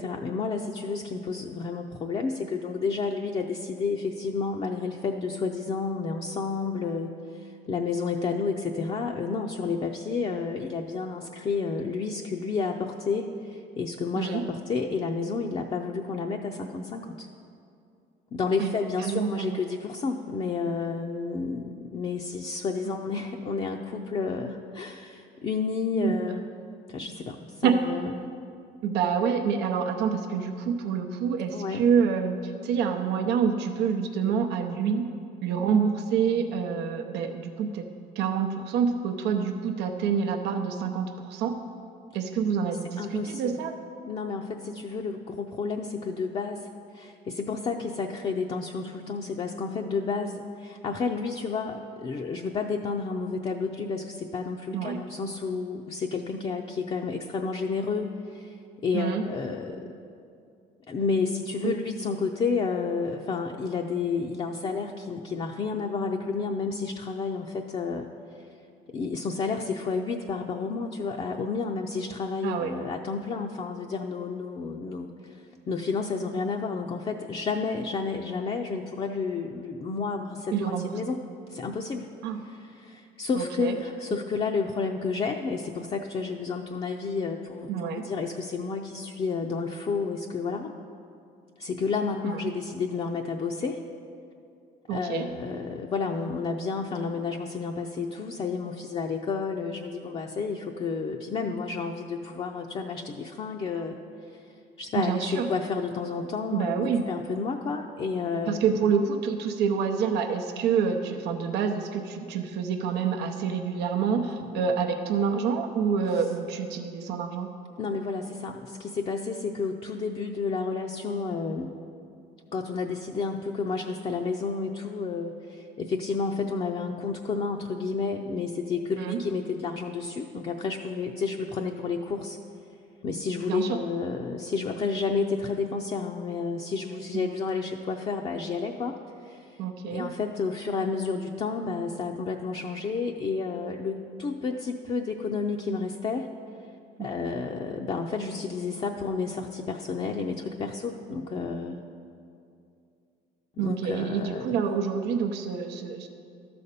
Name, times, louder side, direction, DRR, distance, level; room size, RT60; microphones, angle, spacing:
voice 1, 0.0-17.3 18.3-26.4 26.9-28.2 31.5-31.9 43.0-43.4 44.0-46.7 46.9-58.6 58.8-59.9 60.9-68.1 68.4-68.5 68.9-81.2 81.5-82.1 82.5-90.7 91.6-93.8 94.9-104.0 104.3-104.5 104.8-108.6 114.1-114.7 117.8-121.7 122.5-132.4 133.0-139.0 139.2-139.6 139.9-146.3 146.6-146.7 147.0-151.8 153.6-154.6, left 4 dB, 35° left, 2 dB, 0.5 m, -31 dB
voice 2, 19.0-19.6 22.8-23.0 26.0-26.2 27.6-27.8 28.8-35.1 35.4-37.9 38.2-41.6 42.1-43.8 54.7-55.0 58.9-59.3 61.6-61.8 72.4-72.7 80.5-80.9 82.2-82.4 83.3-83.8 84.1-84.2 87.7-88.0 92.2-92.5 94.9-95.3 104.9-105.5 106.5-107.1 108.5-117.5 129.0-129.2 133.5-133.8 137.1-137.3 139.6-140.1 147.0-147.2 153.6-156.1, right 6 dB, 85° right, 5 dB, 0.6 m, -27 dB
12.5 x 4.2 x 6.6 m, 2.5 s
cardioid pair, 110°, 17 cm